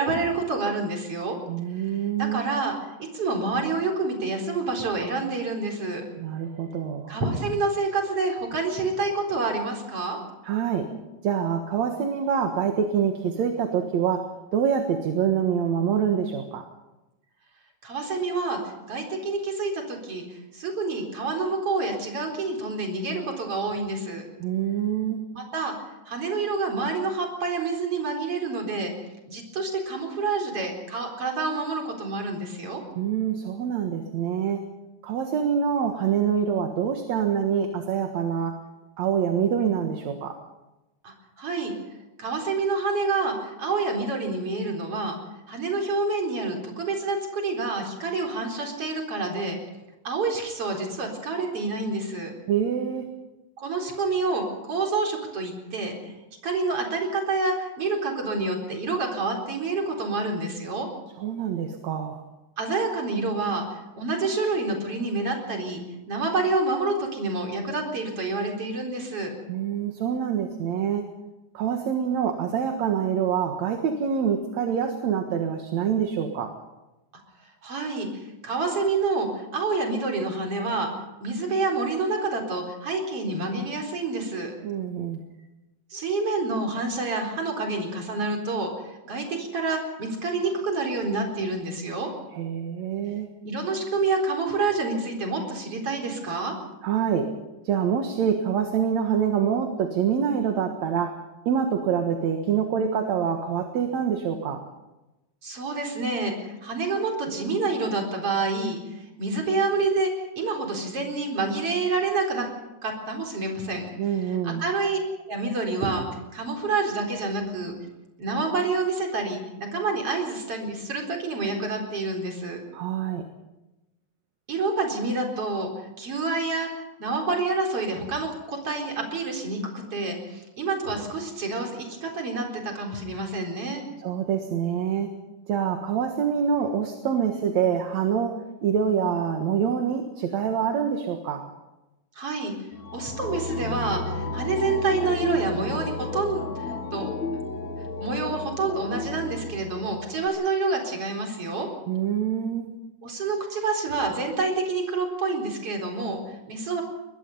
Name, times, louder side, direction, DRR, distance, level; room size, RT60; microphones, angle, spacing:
voice 1, 0.0-1.4 1.8-1.9 2.3-2.7 3.1-6.0 7.1-10.2 17.8-18.6 18.9-24.3 25.3-25.7 26.1-28.9 29.3-32.8 41.0-41.7 42.2-45.2 45.5-49.6 50.0-52.3 53.6-56.1 56.4-60.9 62.6-69.3 77.6-80.9 81.2-84.5 85.9-92.1 93.4-96.6 105.4-112.5 112.8-113.9 114.3-115.0 115.3-116.1 116.3-117.7 118.2-122.6 124.5-133.8 142.1-142.5 142.9-147.1 147.8-151.7 153.0-156.8, right 3 dB, 45° right, 2 dB, 4.9 m, -28 dB
voice 2, 1.5-2.4 6.2-7.2 10.4-10.8 11.2-14.2 14.5-16.6 24.4-25.2 33.0-34.6 35.0-38.5 39.0-40.3 52.5-53.1 61.2-62.2 69.5-71.0 71.5-76.5 84.6-85.2 92.3-93.3 96.8-97.3 97.6-101.1 101.5-104.6 114.0-114.6 122.7-123.2 134.0-135.1 135.5-138.3 138.6-141.4 151.9-152.7, right 8 dB, 60° right, 5 dB, 2.6 m, -25 dB
sound 1, 142.7-150.3, left 3 dB, 60° left, 2.8 m, -33 dB
23.5 x 21.0 x 5.6 m, 1.0 s
omnidirectional pair, 3.8 m